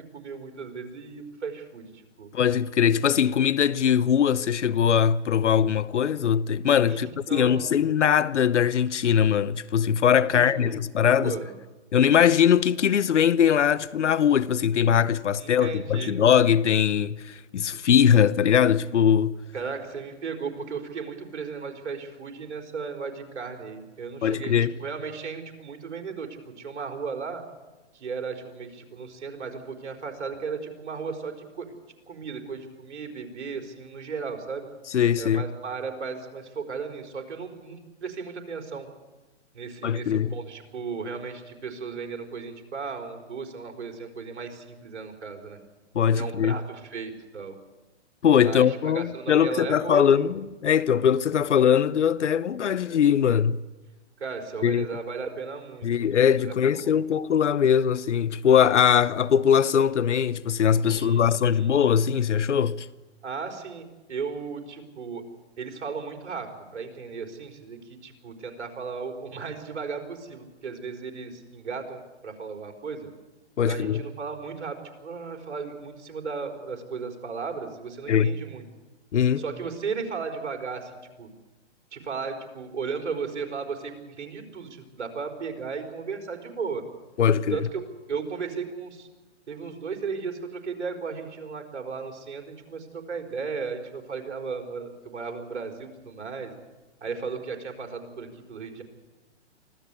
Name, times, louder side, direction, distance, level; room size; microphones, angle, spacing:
voice 1, 0.1-1.9 2.2-2.3 6.9-7.7 10.0-10.7 11.0-11.5 15.4-16.2 19.5-27.4 27.9-31.7 32.1-34.7 35.2-38.9 39.5-45.6 46.1-47.5 48.4-50.3 54.2-56.1 56.4-57.0 60.9-61.8 63.2-65.2 65.6-73.1 73.6-78.6 79.4-81.3 81.9-86.8 87.3-87.8 88.1-89.1 89.5-96.5 97.0-98.8, right 5 dB, 75° right, 4.5 m, -35 dB
voice 2, 2.3-11.4 11.9-19.4 24.2-24.7 34.9-35.4 39.8-40.3 45.9-46.6 48.2-53.6 54.6-54.9 55.8-62.9 73.6-74.0 78.1-78.3 79.1-79.4 87.2-87.7, left 8 dB, 85° left, 0.8 m, -21 dB
24.5 x 16.0 x 8.4 m
hypercardioid pair, 140°, 35 cm